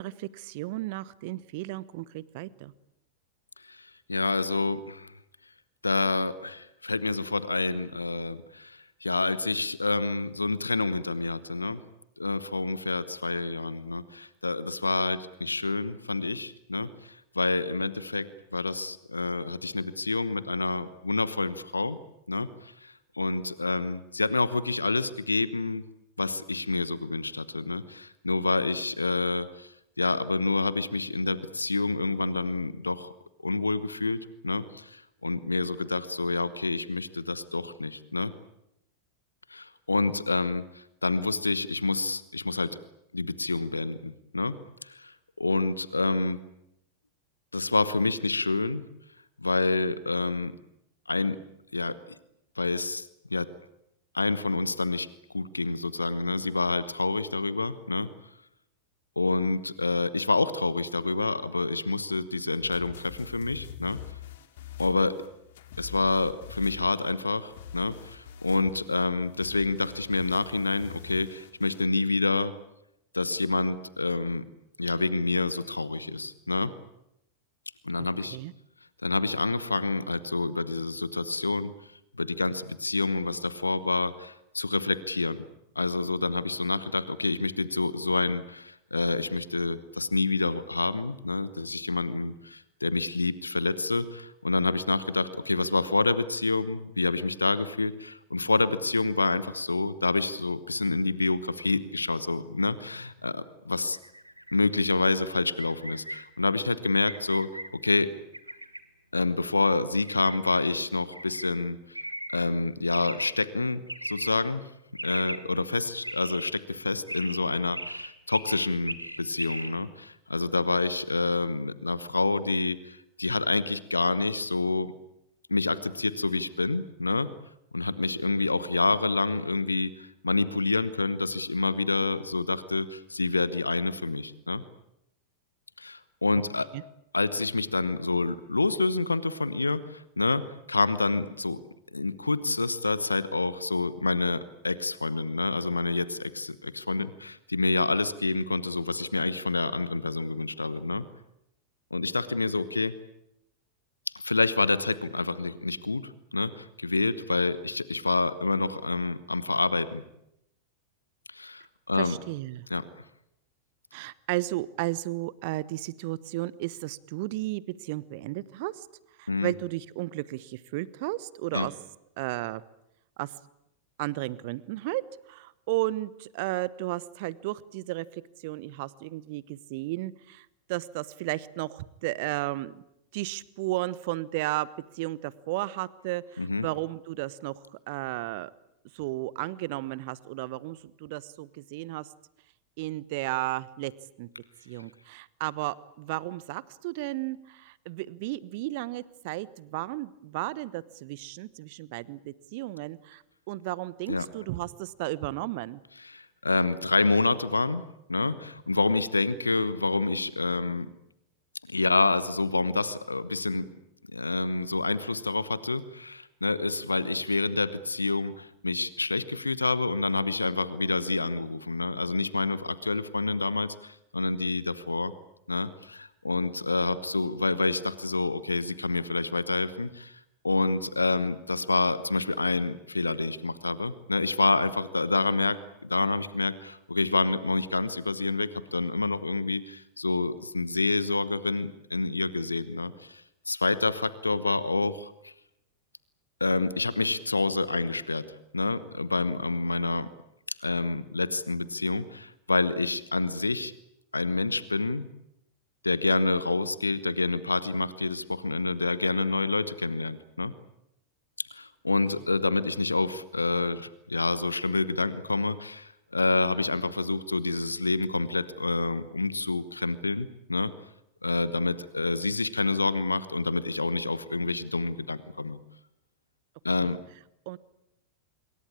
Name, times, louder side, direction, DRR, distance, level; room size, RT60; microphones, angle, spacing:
voice 1, 0.0-2.7 78.0-78.5 136.7-136.8 162.0-162.7 163.9-168.9 169.2-171.7 172.2-172.6 173.2-173.3 174.0-175.0 175.3-182.8 183.1-184.7 184.9-188.5 188.9-192.1 192.8-193.9 194.2-194.3 194.6-205.8 276.8-277.0 277.5-277.6, right 18 dB, 50° right, 20 dB, 1.0 m, -34 dB
voice 2, 3.7-5.1 5.8-11.8 12.2-22.0 22.3-25.8 26.2-29.7 30.0-33.1 33.4-38.3 39.5-42.8 43.1-44.6 44.8-46.4 47.5-48.8 49.4-50.5 51.1-51.4 51.7-52.0 52.6-53.5 54.1-55.1 55.3-58.1 59.2-64.0 64.8-65.2 65.8-72.5 73.1-74.5 74.8-76.7 77.8-78.4 79.0-81.7 82.2-85.4 85.7-104.0 104.5-108.1 109.1-111.8 112.3-114.6 115.0-124.9 125.5-127.3 127.7-134.6 135.8-136.7 137.1-141.6 141.9-151.0 151.9-152.9 154.1-160.0 161.3-162.2 162.7-162.8 169.3-169.5 171.5-171.7 186.4-186.7 204.1-204.3 206.0-207.8 208.1-210.9 211.7-213.7 214.1-225.1 225.5-245.3 246.4-248.2 248.5-250.1 250.6-253.7 254.1-255.0 255.8-260.5 261.5-270.7 271.2-275.6 276.6-277.0, left 3 dB, 80° left, 17 dB, 1.1 m, -28 dB
sound 1, 62.6-71.8, left 10 dB, 55° left, 2.3 m, -45 dB
sound 2, 103.9-104.6 105.6-106.2 107.0-107.7 108.3-108.8 110.0-110.6 111.1-111.5 111.9-112.4 112.9-113.3 113.9-114.3 115.0-115.4 116.0-116.5 117.1-117.4 117.7-119.7, right 1 dB, 90° right, 1.8 m, -37 dB
26.0 x 23.0 x 8.7 m, 0.84 s
figure-of-eight pair, 90°, 0 cm